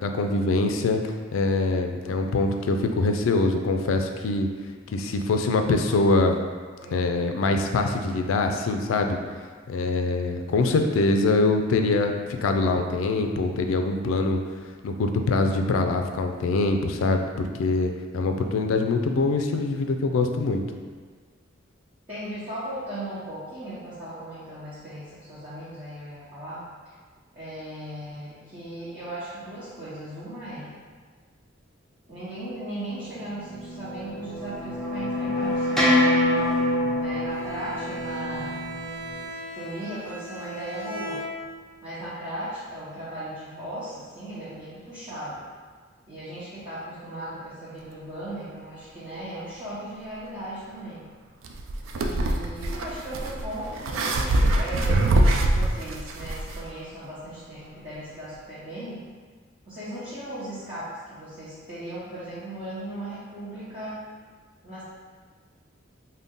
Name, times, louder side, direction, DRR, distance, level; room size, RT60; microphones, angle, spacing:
voice 1, 0.0-4.5 4.9-6.4 6.9-9.2 9.7-14.4 14.8-20.6, left 3 dB, 90° left, 5 dB, 0.3 m, -24 dB
voice 2, 22.1-26.6 27.3-30.8 32.1-36.1 36.8-38.7 39.5-41.2 41.8-45.4 46.1-51.0 52.0-59.0 59.6-64.0 64.6-64.8, right 1 dB, 25° right, -13 dB, 0.9 m, -37 dB
sound 1, 33.5-39.2, left 1 dB, ahead, 0.5 m, -25 dB
Bowed string instrument, 37.2-41.9, equal, 70° right, 0.7 m, -38 dB
sound 2, 51.4-56.6, right 1 dB, 85° right, 0.3 m, -24 dB
3.8 x 2.1 x 3.6 m, 1.5 s
head